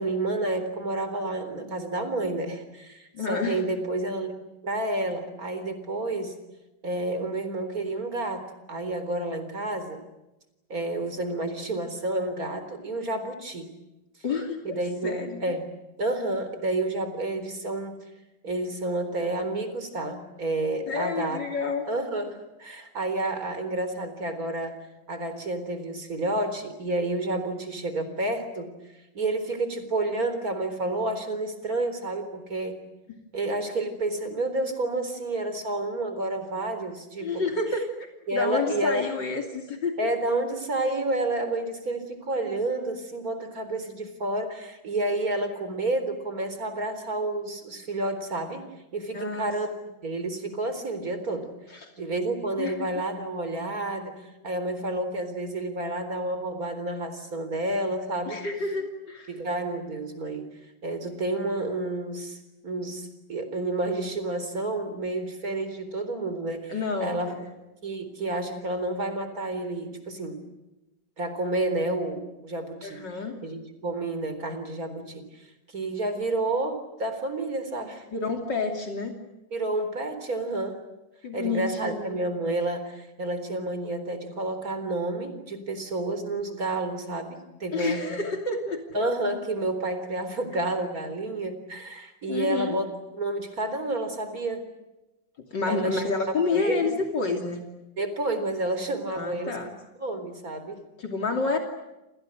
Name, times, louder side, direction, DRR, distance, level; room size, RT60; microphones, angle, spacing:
voice 1, 0.0-4.3 4.6-6.3 6.8-10.0 10.7-13.7 14.6-15.6 16.0-18.0 18.4-21.4 21.9-24.8 25.1-28.7 29.1-32.8 33.3-37.4 38.3-39.0 40.0-49.7 50.0-51.6 52.0-58.4 59.3-60.5 60.8-62.4 62.6-67.3 67.8-70.4 71.2-73.0 73.4-78.1 79.5-80.8 81.3-88.0 88.9-92.8 93.1-94.6 95.6-96.0 96.5-96.9 98.0-99.6 100.0-100.8, right 2 dB, 50° right, 10 dB, 4.4 m, -30 dB
voice 2, 3.1-3.6 14.2-14.8 15.0-15.6 20.9-21.8 37.2-40.0 49.1-49.5 51.7-51.9 52.6-53.0 58.3-59.4 66.7-67.5 72.8-73.4 78.1-79.1 81.2-82.1 87.7-88.8 92.3-92.8 95.5-97.7 99.1-99.7 101.0-101.6, left 3 dB, 70° left, 3 dB, 3.5 m, -29 dB
28.5 x 28.0 x 6.4 m, 0.98 s
omnidirectional pair, 2.0 m